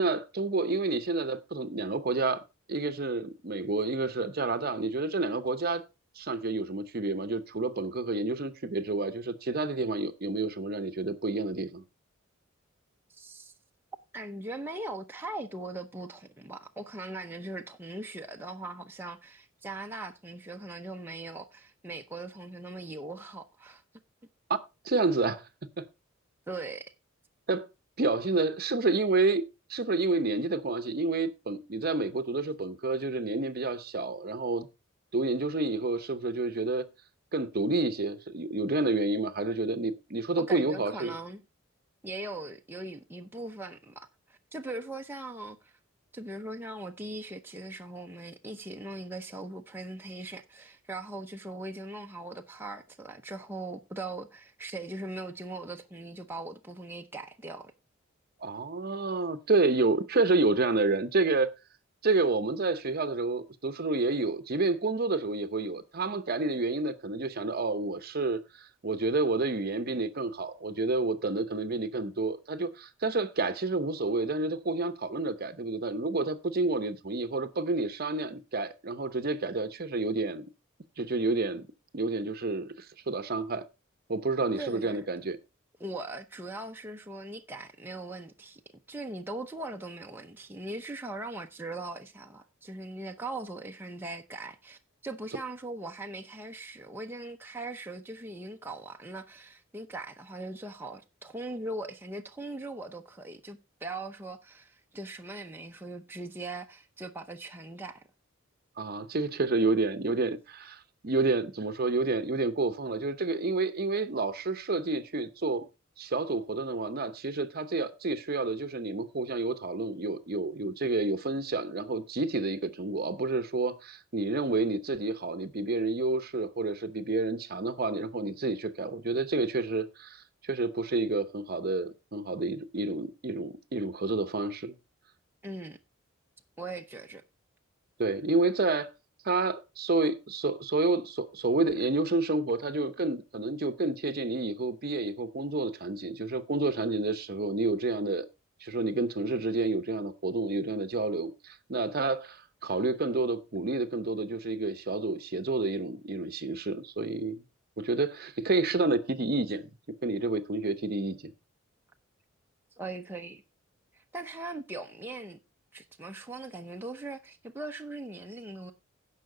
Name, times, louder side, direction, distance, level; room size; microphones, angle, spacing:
voice 1, 0.0-2.4 2.7-5.8 6.2-11.8 24.8-25.4 25.8-25.9 27.5-27.7 28.0-29.4 29.7-34.7 35.1-36.9 37.3-41.1 58.4-61.5 62.0-80.5 81.0-81.7 81.9-83.6 84.1-85.4 108.8-115.6 116.0-134.7 138.0-138.9 139.2-148.3 148.6-157.4 157.8-159.7 160.0-161.3, right 3 dB, 45° right, 0.8 m, -29 dB
voice 2, 13.1-13.5 14.1-23.8 26.5-26.9 40.4-41.4 42.0-45.7 46.1-57.7 84.6-85.1 85.8-88.6 88.9-108.0 135.4-135.8 136.6-137.2 162.7-163.4 163.9-165.4 165.7-168.7, right 2 dB, 10° right, 0.6 m, -40 dB
16.0 x 5.7 x 3.8 m
head